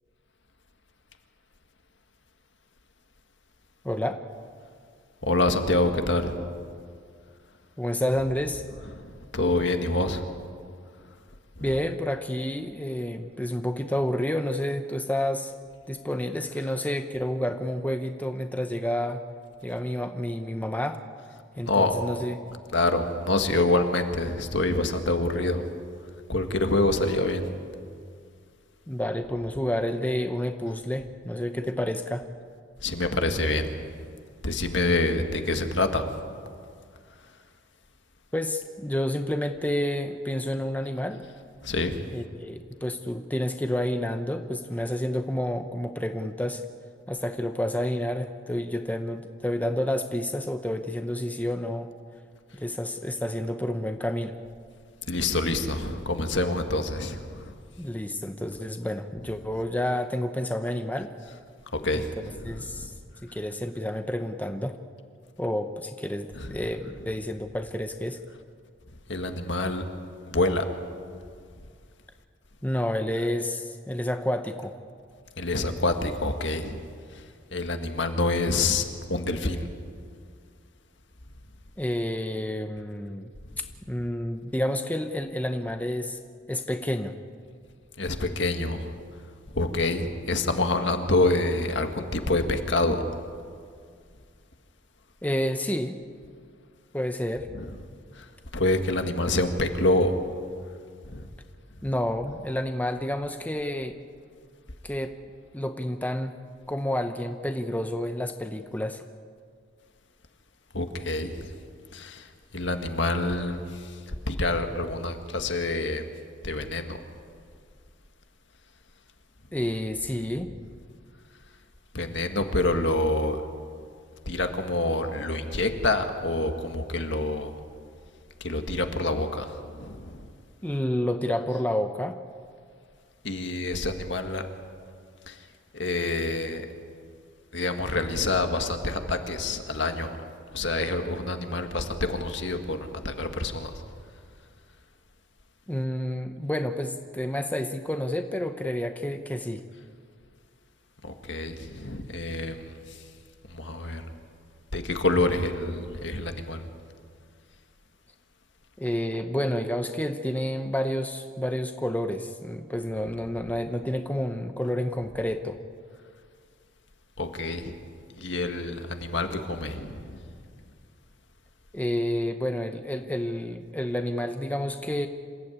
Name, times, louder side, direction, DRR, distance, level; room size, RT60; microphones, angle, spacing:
voice 1, 3.8-4.2 7.8-8.6 11.6-15.5 15.9-19.2 19.6-21.0 21.6-22.4 28.9-32.3 38.3-41.2 42.1-46.6 47.1-51.9 52.5-54.4 57.8-61.1 61.9-62.0 62.4-62.9 63.2-64.8 65.4-68.2 72.6-74.7 81.8-83.3 83.9-86.2 86.5-87.2 95.2-96.0 96.9-97.5 101.8-104.0 104.8-105.1 105.5-106.3 106.7-109.0 119.5-120.5 130.6-132.2 145.7-149.6 158.8-165.6 171.7-175.1, left 1 dB, 10° left, 7 dB, 0.8 m, -29 dB
voice 2, 5.2-6.4 8.9-10.3 11.6-11.8 21.7-22.0 22.7-25.6 26.3-27.4 32.8-33.7 34.4-36.1 37.1-37.2 41.6-42.0 55.0-57.6 61.7-62.9 66.3-66.6 69.1-69.8 70.3-70.6 75.4-76.8 77.1-79.7 88.0-88.9 89.5-93.0 97.5-97.8 98.1-100.1 101.1-101.3 110.7-111.5 111.9-116.1 116.4-117.0 121.9-123.4 124.3-127.6 128.4-130.3 133.2-134.5 135.3-135.5 135.7-136.7 137.5-140.1 140.5-143.8 151.0-153.1 153.5-154.1 154.7-156.7 167.2-167.7 168.2-170.2, left 2 dB, 60° left, 6 dB, 1.9 m, -27 dB
27.0 x 15.0 x 9.4 m, 2.1 s
head